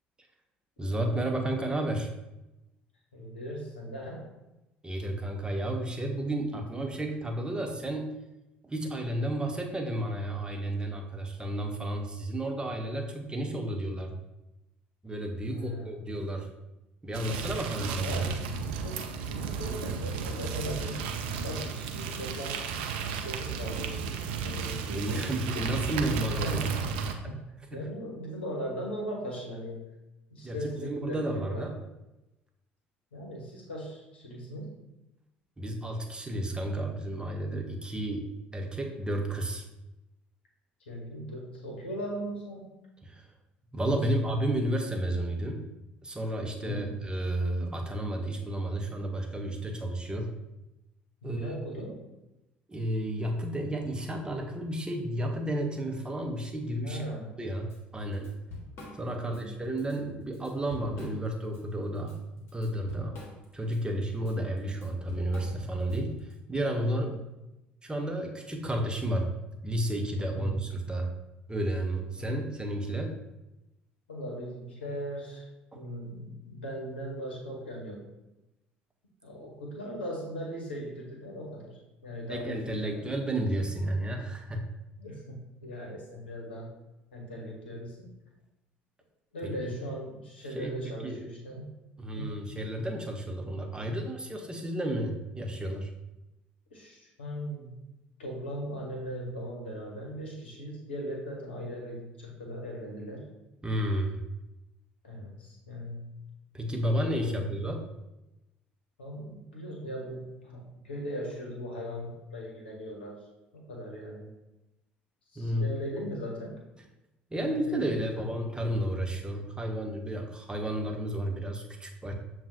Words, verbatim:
Zuhat merhaba kanka, ne haber? İyidir senden. İyidir kanka, ya bir şey bugün aklıma bir şey takıldı da sen hiç ailenden bahsetmedin bana, ya ailenden, arkadaşlarından falan. Sizin orada aileler çok geniş oldu diyorlar. Böyle büyük oldu Ee, diyorlar. Bir anlatsana bakalım bana ya. şöyle çok normal bir davranış. Nasıl normal ya? Ne bileyim bizim oralarda normal karşılanıyor. Gerçi İşte bizim burada da büyüklerin var da. yani siz kaç kişiliksiniz? Biz altı kişiliyiz kanka, bizim ailede. İki erkek, dört kız. Yani dört okuyorlar mı yoksa? Valla benim abim üniversite mezunuydu. Sonra işte Hmm. e, atanamadı, iş bulamadı. Şu anda başka bir işte çalışıyor. Ne Böyle yapıyordu? e, yapı de, ya inşaatla alakalı bir şey, yapı denetimi falan bir şey gibi bir şey Ha. oldu ya. Aynen. Sonra kardeşlerimden bir ablam vardı, üniversite okudu o da Iğdır'da. Çocuk gelişimi, o da evli şu an, tabii üniversite falan değil. Diğer ablam, şu anda küçük kardeşim var. Lise ikide, onuncu sınıfta. Öyle yani. Sen, seninkiler? Valla bizimkiler hmm, benden başka okuyan yok. Ya, okudular da aslında liseyi bitirdiler o kadar. Yani Tek daha üst yani. entelektüel benim diyorsun yani ya. Yani sen biraz daha entelektüelsin. Öyle Peki şu an şey şeylerde peki çalışıyor işte. Hı. hmm, şehirlerde mi çalışıyorlar onlar? Ayrı mı, yoksa sizinle mi yaşıyorlar? Şu an toplam annemle babam beraber beş kişiyiz. Diğerleri zaten ayrı eve çıktılar, evlendiler. Hmm. Evet. Yani Peki baban ne iş yapıyordu? babam biliyorsun ya bu ha- köyde yaşıyoruz. Bu hayvanla ilgileniyorlar. O kadar yani. Sizin Hmm. öyle değil mi zaten? Yani bizde de öyle. Babam tarımla uğraşıyor. Hayvancı, bir hayvanlarımız var biraz, küçük var.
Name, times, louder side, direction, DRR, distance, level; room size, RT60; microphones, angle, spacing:
voice 1, 0.8-2.1 4.8-8.2 8.6-14.2 15.0-16.5 17.0-18.2 24.9-26.7 27.7-27.9 30.4-31.8 35.6-39.6 43.0-43.2 43.7-45.6 46.0-50.3 51.2-51.6 52.7-57.0 57.4-57.7 57.9-58.3 59.0-62.2 62.5-63.2 63.5-66.2 66.5-67.1 67.8-69.3 69.6-71.1 71.5-73.1 75.7-75.8 82.3-84.7 89.4-89.7 90.5-91.2 92.0-95.9 103.6-104.2 106.5-107.8 115.4-115.7 117.3-122.1, right 1 dB, 15° right, 2 dB, 0.7 m, -32 dB
voice 2, 3.1-4.3 15.5-16.1 17.9-18.5 18.7-22.7 23.2-25.9 26.4-26.9 27.2-29.9 30.3-31.7 33.1-34.8 40.9-42.8 43.8-44.3 46.6-47.0 51.2-52.1 56.8-57.4 59.2-59.5 66.9-67.1 70.3-70.7 72.2-72.4 74.1-75.5 75.7-78.1 79.2-83.1 85.0-86.7 87.1-88.1 89.3-91.8 92.1-92.4 96.7-97.8 98.2-103.3 105.0-106.3 107.2-107.6 109.0-114.3 115.3-116.6 117.4-118.3, equal, 80° left, -2 dB, 0.9 m, -39 dB
sound 1, 17.1-27.1, right 6 dB, 70° right, 0.4 m, -34 dB
Drum kit / Drum, 57.7-57.8 58.1-59.4 59.8-60.0 60.3-61.6 61.9-66.3, left 4 dB, 50° left, 1.2 m, -45 dB
7.0 x 2.4 x 2.6 m, 0.96 s
figure-of-eight pair, 55°, 6 cm